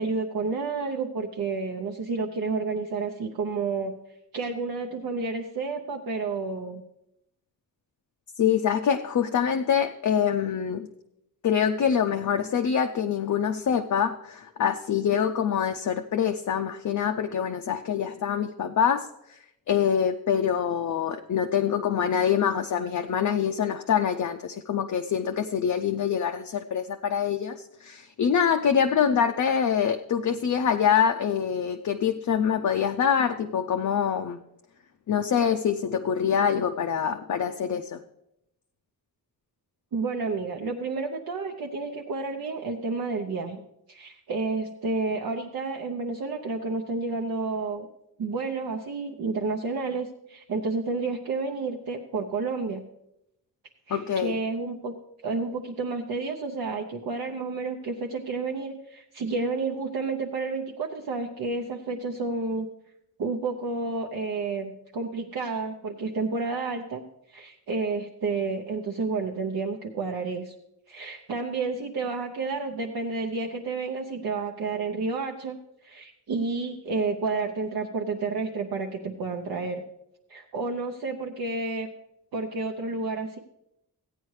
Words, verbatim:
ayude con algo, porque no sé si lo quieres organizar así como que alguna de tus familiares sepa, pero Sí, sabes que justamente em, creo que lo mejor sería que ninguno sepa, así llego como de sorpresa, más que nada porque bueno, sabes que ya estaban mis papás, eh, pero no tengo como a nadie más, o sea, mis hermanas y eso no están allá, entonces como que siento que sería lindo llegar de sorpresa para ellos. Y nada, quería preguntarte, tú que sigues allá, eh, ¿qué tips me podías dar? Tipo, cómo, no sé si se te ocurría algo para, para hacer eso. bueno, amiga, lo primero que todo es que tienes que cuadrar bien el tema del viaje. Este, ahorita en Venezuela creo que no están llegando vuelos así internacionales, entonces tendrías que venirte por Colombia, Ok. que es un po- es un poquito más tedioso, o sea, hay que cuadrar más o menos qué fecha quieres venir. Si quieres venir justamente para el veinticuatro, sabes que esas fechas son un poco eh, complicadas porque es temporada alta, este, entonces bueno, tendríamos que cuadrar eso. También si te vas a quedar, depende del día que te vengas, si te vas a quedar en Riohacha y eh, cuadrarte el transporte terrestre para que te puedan traer. O no sé por qué, por qué otro lugar así.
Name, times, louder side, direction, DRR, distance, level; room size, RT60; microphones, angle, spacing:
voice 1, 0.0-3.9 4.3-6.8 39.9-43.6 43.9-47.9 48.2-52.8 53.9-54.9 55.2-62.7 63.2-67.0 67.3-70.5 70.9-75.6 75.8-79.8 80.3-81.9 82.3-83.4, right 3 dB, 70° right, 1 dB, 0.8 m, -30 dB
voice 2, 8.4-10.9 11.4-19.4 19.7-34.4 35.1-38.0 53.9-54.4, left 8 dB, 50° left, 5 dB, 0.5 m, -25 dB
15.5 x 9.2 x 3.2 m, 0.83 s
wide cardioid pair, 160°, 38 cm